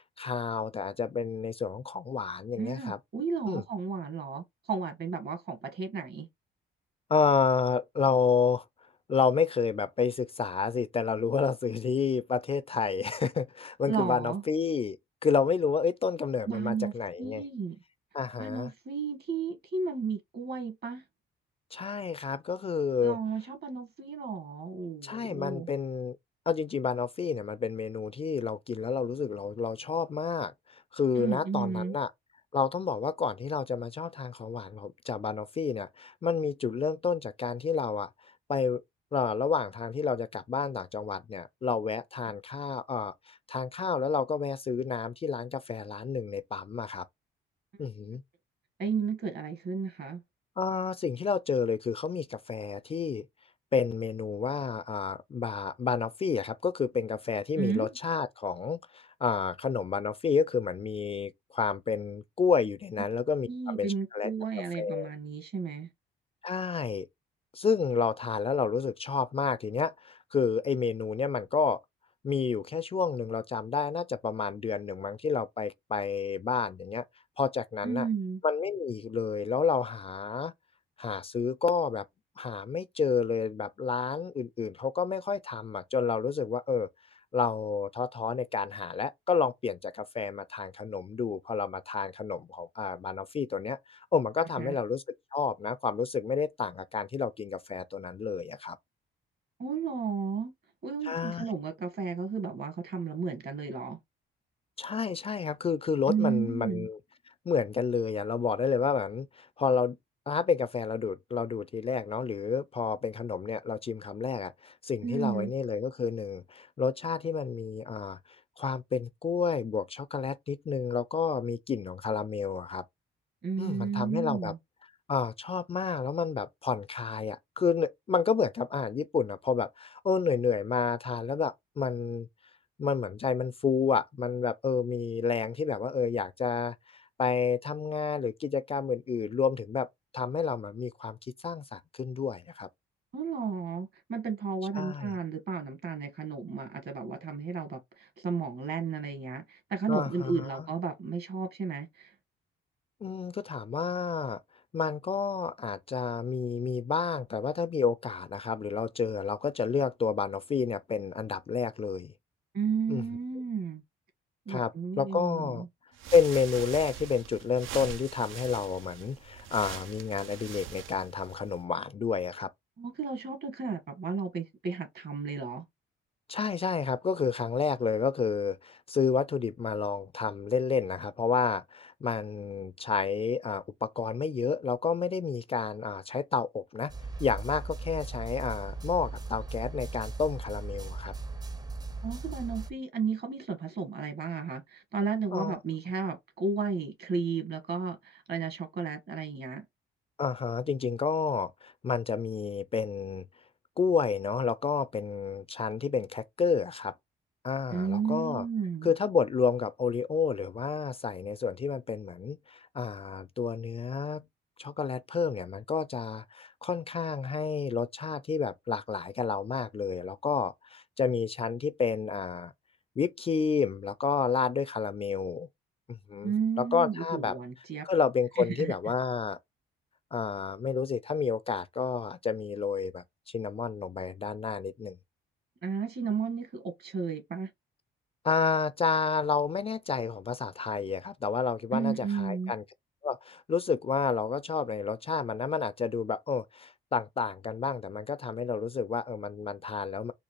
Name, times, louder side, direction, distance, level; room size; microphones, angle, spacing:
voice 1, 0.2-3.0 3.5-3.6 7.1-8.6 9.1-15.0 15.2-17.4 18.1-18.7 21.7-23.2 25.0-26.2 26.5-32.1 32.5-38.1 38.5-38.8 39.1-47.1 47.8-48.2 50.6-53.3 53.7-64.3 64.7-65.1 66.4-67.1 67.5-71.8 72.2-77.0 77.4-78.1 78.4-80.5 81.0-82.0 82.4-86.9 87.3-95.0 95.3-98.8 101.0-101.5 104.8-107.0 107.5-110.0 110.3-118.2 118.6-122.8 123.6-124.5 125.1-132.3 132.8-139.9 140.1-141.2 141.4-142.7 144.7-145.1 149.9-150.6 153.0-154.4 154.7-162.1 162.9-163.0 164.5-165.7 166.1-172.5 176.3-186.9 187.2-191.1 195.3-195.6 200.2-203.3 203.8-206.9 207.4-208.4 208.8-214.2 214.6-222.5 223.0-225.5 225.9-226.3 226.6-227.3 227.9-229.4 230.1-235.0 238.2-242.6 243.0-250.1, left 6 dB, 30° left, 0.4 m, -30 dB
voice 2, 2.6-6.3 13.9-14.4 16.5-16.9 17.2-17.7 18.4-21.0 23.0-25.7 31.2-32.0 48.8-50.2 57.6-58.0 63.5-65.9 77.8-78.4 94.6-94.7 99.6-100.5 100.8-104.0 106.1-106.9 115.0-115.5 123.4-124.6 143.1-152.1 162.5-163.8 164.4-165.7 172.8-175.6 192.0-199.6 207.7-208.9 226.2-227.9 228.4-228.7 235.6-237.5 241.7-242.5, right 5 dB, 55° right, 1.5 m, -33 dB
sound 1, 165.9-171.6, right 8 dB, 85° right, 0.6 m, -43 dB
sound 2, 186.9-192.7, right 3 dB, 20° right, 0.5 m, -38 dB
4.0 x 2.4 x 3.1 m
cardioid pair, 90°, 20 cm